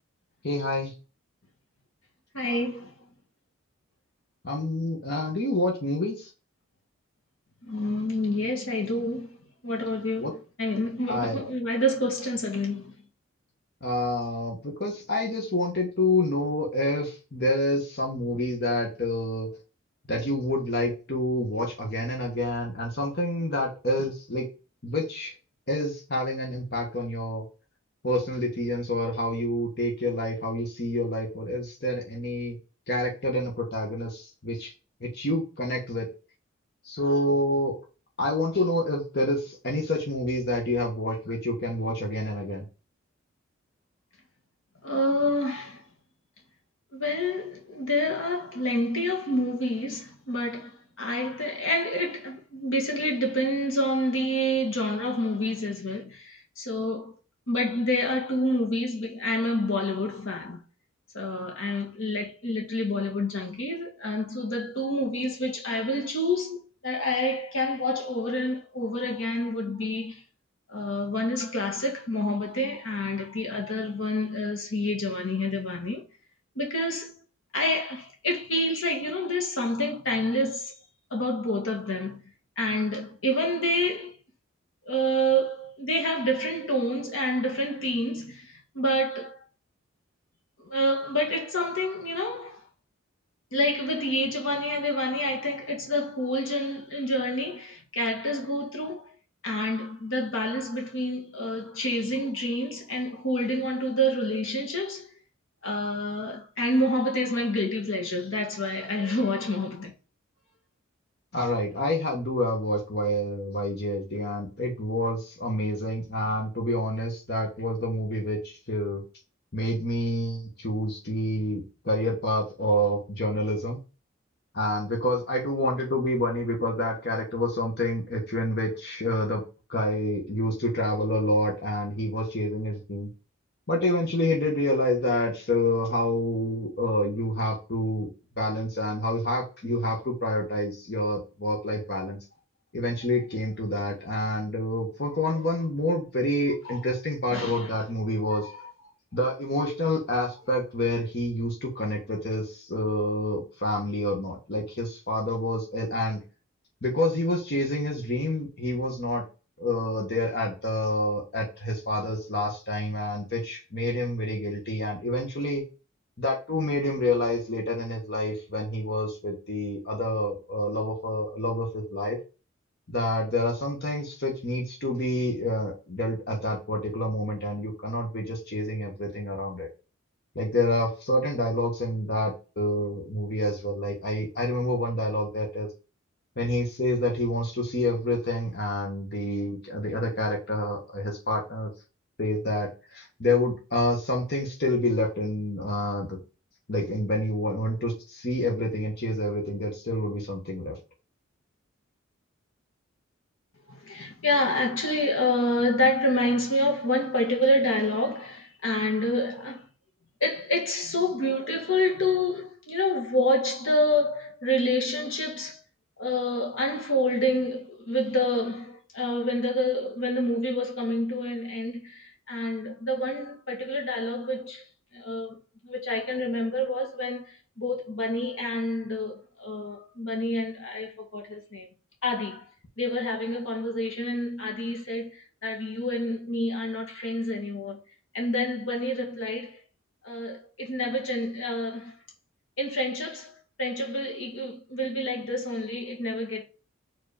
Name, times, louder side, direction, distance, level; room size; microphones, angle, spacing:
voice 1, 0.4-0.9 4.4-6.3 10.2-10.3 11.1-11.4 13.8-19.5 20.1-24.4 24.8-25.3 25.7-27.4 28.0-32.6 32.9-34.7 35.0-36.1 36.8-37.8 38.2-42.6 111.3-119.0 119.5-123.8 124.5-129.4 129.7-133.1 133.7-138.1 138.4-142.2 142.7-148.5 149.1-156.2 156.8-159.2 159.6-165.6 166.2-172.2 172.9-179.7 180.3-185.7 186.4-191.7 192.2-196.2 196.7-200.7, left 1 dB, 55° left, 1.5 m, -28 dB
voice 2, 2.3-2.9 7.6-9.4 9.6-12.9 44.8-45.8 46.9-57.1 57.5-60.6 61.1-70.2 70.7-76.0 76.6-77.1 77.5-80.7 81.1-82.2 82.6-84.1 84.9-89.4 90.6-92.6 93.5-99.1 99.4-105.1 105.6-109.9 146.6-146.8 147.3-147.8 148.6-148.7 203.7-209.6 210.2-215.6 216.0-224.6 224.9-225.4 225.6-231.7 232.0-232.4 232.8-237.8 238.1-239.6 240.0-241.9 242.6-246.4, left 1 dB, 85° left, 1.9 m, -28 dB
4.8 x 4.2 x 5.0 m
head